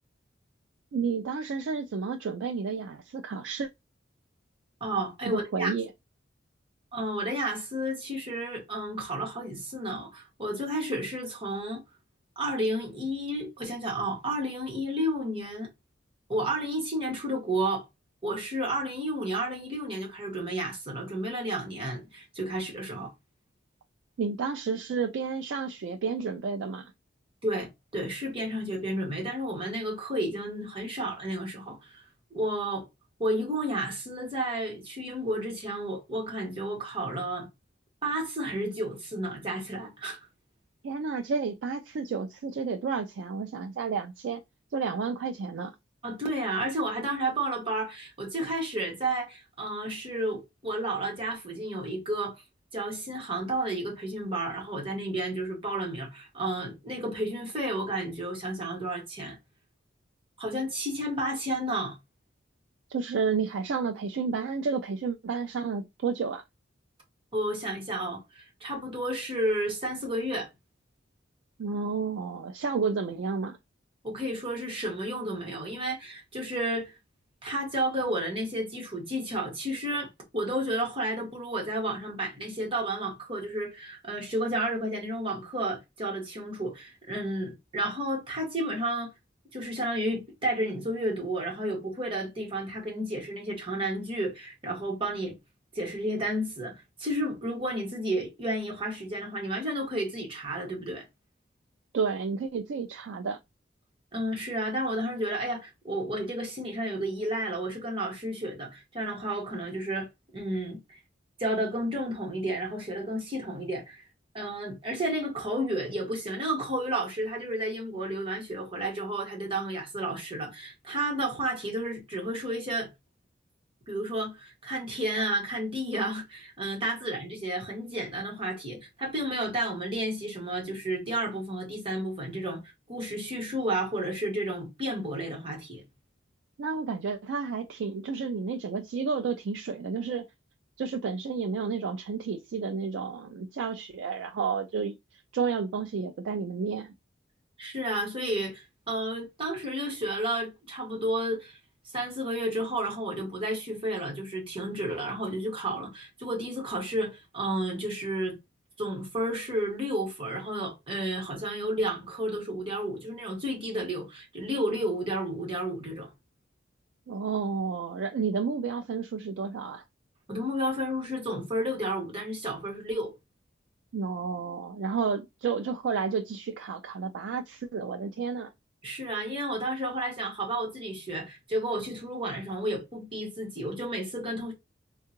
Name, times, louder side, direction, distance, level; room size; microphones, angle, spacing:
voice 1, 0.9-3.7 5.3-5.9 24.2-26.9 40.8-44.4 44.7-45.7 62.9-66.4 71.6-73.6 101.9-103.4 136.6-140.2 140.8-145.0 145.3-146.9 167.1-169.8 173.9-178.5, right 5 dB, 75° right, 0.4 m, -31 dB
voice 2, 4.8-5.7 6.9-11.8 12.4-15.7 16.3-17.9 18.2-23.1 27.4-32.1 32.3-32.9 33.2-37.5 38.0-40.3 46.0-52.4 52.7-59.4 60.4-62.0 67.3-70.5 74.0-76.9 77.4-89.1 89.5-95.4 95.7-101.1 104.1-110.1 110.3-110.8 111.4-114.0 114.3-122.9 123.9-132.6 132.9-135.8 147.6-151.6 151.9-158.4 158.8-166.1 170.3-173.1 178.8-184.5, right 1 dB, 30° right, 1.3 m, -32 dB
3.6 x 2.3 x 2.9 m
head